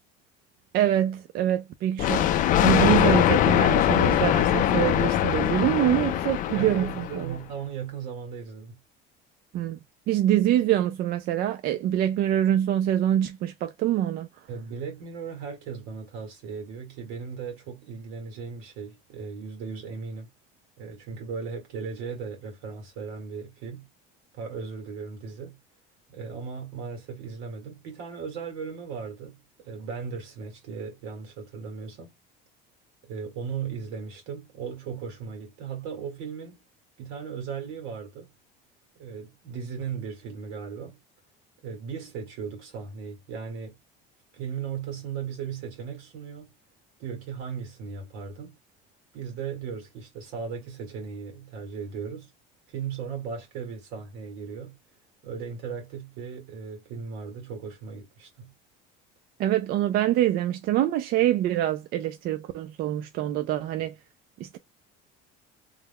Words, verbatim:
Evet, evet Big Shot. Onu, onu söyleyecektim ben de şimdi söylersen söyleyebilirsin diye. İzledin mi onu yoksa biliyor musun sadece? Hatta onu yakın zamanda izledim. Hmm. Hiç dizi izliyor musun mesela? E, Black Mirror'ın son sezonu çıkmış. Baktın mı ona? Ya Black Mirror'ı herkes bana tavsiye ediyor ki benim de çok ilgileneceğim bir şey. E, yüzde yüz eminim. E, çünkü böyle hep geleceğe de referans veren bir film. Pa- özür diliyorum, dizi. E, ama maalesef izlemedim. Bir tane özel bölümü vardı. E, Bandersnatch diye, yanlış hatırlamıyorsam. E, onu izlemiştim. O çok hoşuma gitti. Hatta o filmin bir tane özelliği vardı. E, dizinin bir filmi galiba. E, biz seçiyorduk sahneyi. Yani filmin ortasında bize bir seçenek sunuyor. Diyor ki hangisini yapardın? Biz de diyoruz ki işte sağdaki seçeneği tercih ediyoruz. Film sonra başka bir sahneye giriyor. Öyle interaktif bir e, film vardı. Çok hoşuma gitmişti. Evet onu ben de izlemiştim ama şey biraz eleştiri konusu olmuştu onda da. Hani işte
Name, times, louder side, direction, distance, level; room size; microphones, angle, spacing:
voice 1, 0.7-7.4 9.5-9.8 10.1-14.3 59.4-63.9 64.4-64.6, right 12 dB, 45° right, 0.4 m, -25 dB
Thunder, 2.0-7.3, left 11 dB, 40° left, 0.4 m, -22 dB
voice 2, 6.5-8.8 14.5-20.3 20.8-23.9 24.3-25.6 26.1-32.1 33.0-36.6 37.0-38.3 39.0-41.0 41.6-43.8 44.3-46.5 47.0-48.6 49.1-52.3 52.7-54.8 55.2-58.5, right 6 dB, 75° right, 1.9 m, -37 dB
3.2 x 2.2 x 3.5 m
cardioid pair, 165°, 21 cm